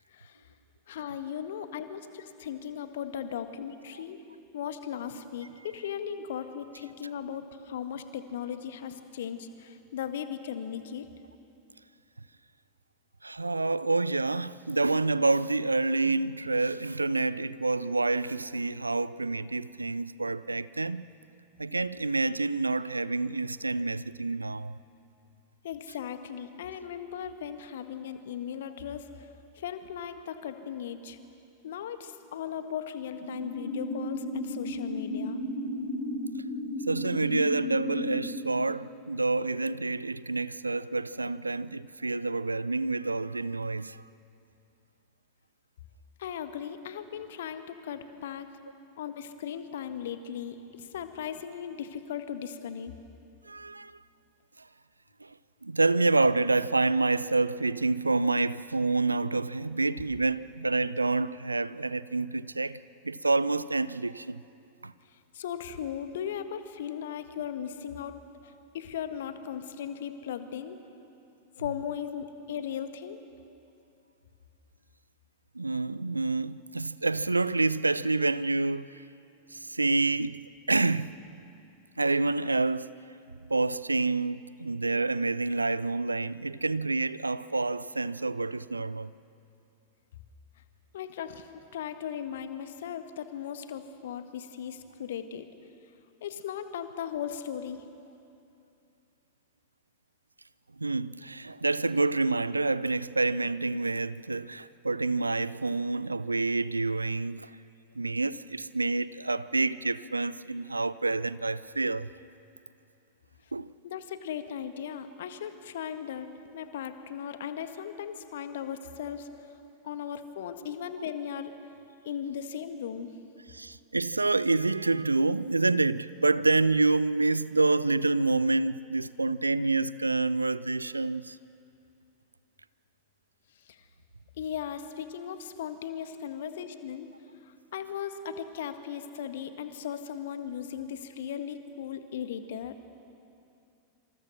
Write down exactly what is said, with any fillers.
Hi, you know, I was just thinking about the documentary watched last week. It really got me thinking about how much technology has changed the way we communicate. Uh, oh yeah, the one about the early inter- internet. It was wild to see how primitive things were back then. I can't imagine not having instant messaging now. Exactly. I remember when having an email address felt like the cutting edge. Now it's all about real time video calls and social media. Social media is a double-edged sword, though, isn't it? It connects us, but sometimes it feels overwhelming with all the noise. I agree. I have been trying to cut back on my screen time lately. It's surprisingly difficult to disconnect. Tell me about it. I find myself reaching for my phone out of habit, even when I don't have anything to check. It's almost an addiction. So true. Do you ever feel like you are missing out if you are not constantly plugged in? FOMO is a real thing. Mm, mm, absolutely, especially when you see everyone else posting their amazing lives online. It can create a false sense of what is normal. I try, try to remind myself that most of what we see is curated. It's not of the whole story. Hmm. That's a good reminder. I've been experimenting with uh, putting my phone away during meals. It's made a big difference in how present I feel. That's a great idea. I should try that. My partner and I sometimes find ourselves on our phones even when we are in the same room. It's so easy to do, isn't it? But then you miss those little moments, the spontaneous conversations. Yeah, speaking of spontaneous conversation, I was at a cafe yesterday and saw someone using this really cool editor.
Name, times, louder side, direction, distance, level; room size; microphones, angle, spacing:
voice 1, 0.9-4.2 4.5-11.1 25.6-29.1 29.6-31.2 31.6-35.4 46.2-48.5 49.0-52.9 65.3-68.2 68.7-70.8 71.6-73.2 90.9-95.5 96.2-97.8 113.8-119.3 119.8-121.5 122.0-123.1 134.4-137.1 137.7-142.9, left 8 dB, 60° left, 1.7 m, -37 dB
voice 2, 13.2-21.1 21.6-24.8 36.9-44.0 53.5-53.9 55.2-55.3 55.6-62.8 63.0-64.4 64.8-64.9 75.6-78.9 79.5-81.2 82.0-82.9 83.5-89.1 100.8-107.5 108.0-112.1 113.5-113.7 123.5-131.4, right 3 dB, 80° right, 0.5 m, -28 dB
sound 1, 33.2-38.2, left 1 dB, 35° left, 4.9 m, -34 dB
27.5 x 26.5 x 6.2 m
figure-of-eight pair, 90°, 0 cm